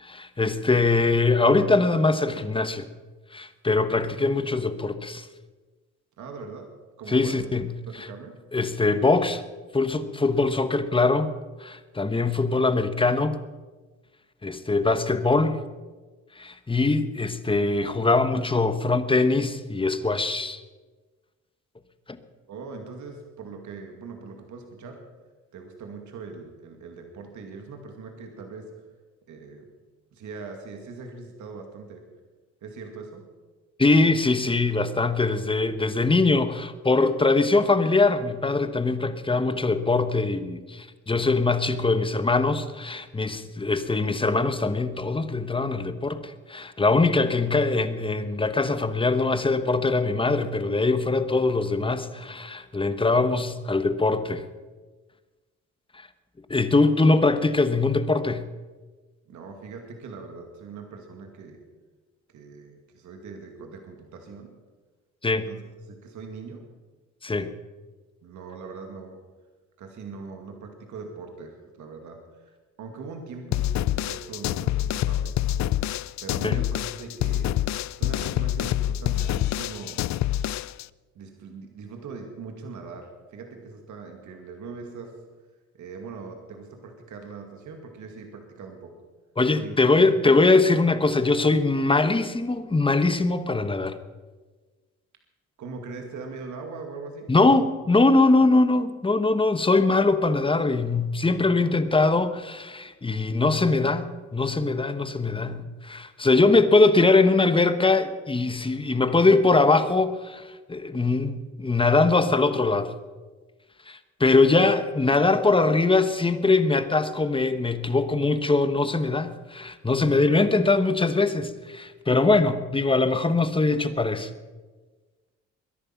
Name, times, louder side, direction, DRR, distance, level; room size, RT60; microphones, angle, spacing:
voice 1, 0.0-2.9 3.3-5.3 7.1-7.7 8.5-9.4 9.7-11.3 11.6-13.4 14.4-15.6 16.4-20.6 33.8-54.4 56.5-58.5 65.2-65.5 67.2-67.5 76.4-76.6 89.4-94.0 97.3-112.9 113.9-124.3, left 3 dB, 15° left, 11 dB, 1.2 m, -22 dB
voice 2, 6.2-6.7 7.0-7.4 7.9-8.4 22.5-25.0 25.5-28.7 29.3-29.7 30.1-32.0 32.6-33.2 59.3-61.6 62.3-64.5 65.5-66.6 68.2-69.2 69.8-72.5 72.8-75.4 76.2-77.5 77.9-80.1 81.1-85.2 85.7-88.9 89.6-89.7 90.0-90.2 95.6-97.3, right 4 dB, 75° right, 4 dB, 2.3 m, -41 dB
sound 1, 73.5-80.9, left 13 dB, 65° left, 0.5 m, -26 dB
22.0 x 11.0 x 5.9 m, 1.3 s
cardioid pair, 90°, 30 cm